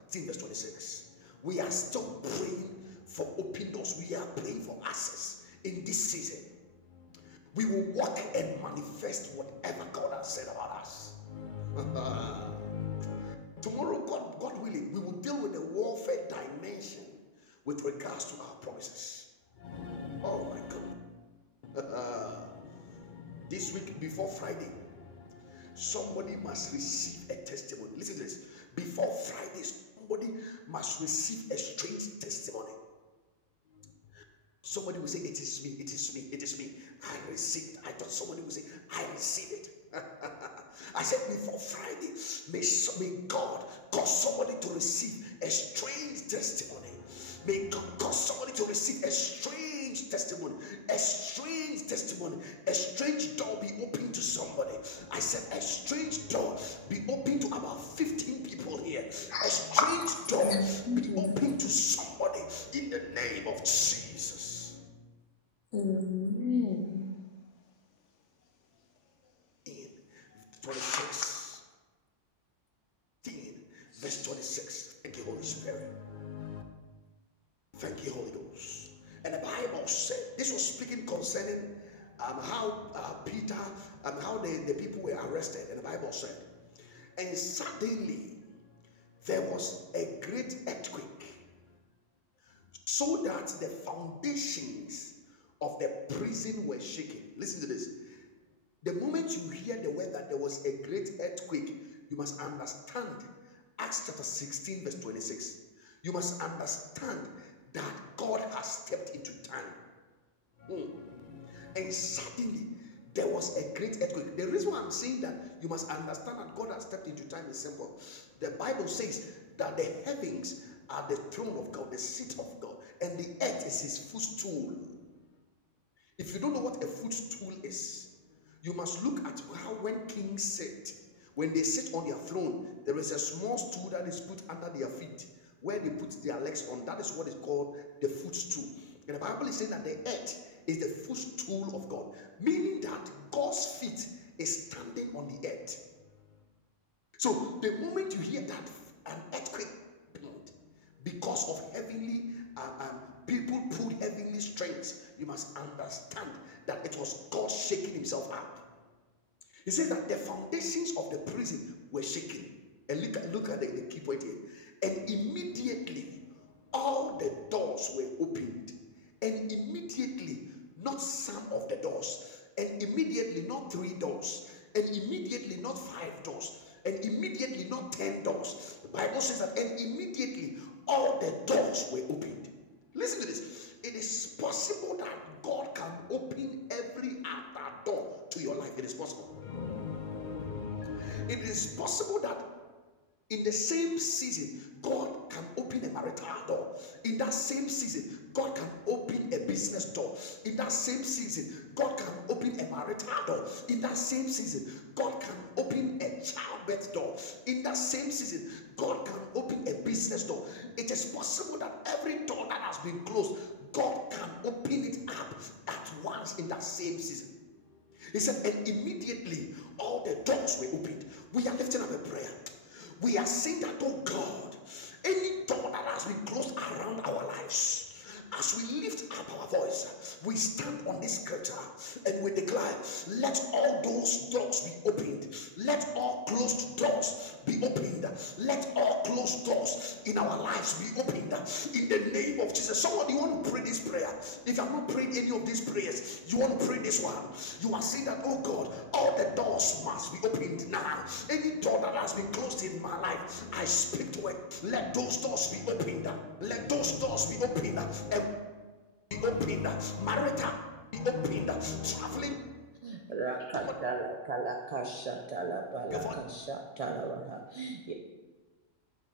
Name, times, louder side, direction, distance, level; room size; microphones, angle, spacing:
voice 1, 0.1-6.6 6.8-17.2 17.7-19.2 19.6-20.9 21.6-29.7 30.0-32.7 33.8-34.2 34.6-39.6 39.9-60.0 60.3-60.8 61.2-64.9 69.7-71.6 73.2-76.6 77.7-88.6 89.2-91.4 92.5-92.6 92.9-95.1 95.6-98.2 98.8-101.6 102.1-103.2 103.8-105.5 105.8-109.7 110.6-124.9 126.2-128.1 128.5-130.7 131.2-132.6 132.9-135.1 135.6-145.8 147.2-149.7 150.1-150.4 151.0-153.0 153.3-158.6 159.5-161.6 161.9-162.4 162.9-168.6 169.2-182.4 182.9-192.4 193.3-217.3 217.9-222.4 222.6-258.3 259.1-260.5 260.9-262.3 263.5-263.7 265.9-266.1, left 4 dB, 55° left, 0.6 m, -35 dB
voice 2, 59.3-59.9 60.4-61.3 65.7-67.0 70.6-71.4 73.9-74.3, left 5 dB, 75° left, 1.0 m, -31 dB
voice 3, 262.8-267.9, right 3 dB, 75° right, 0.3 m, -36 dB
7.0 x 3.2 x 5.6 m
omnidirectional pair, 1.3 m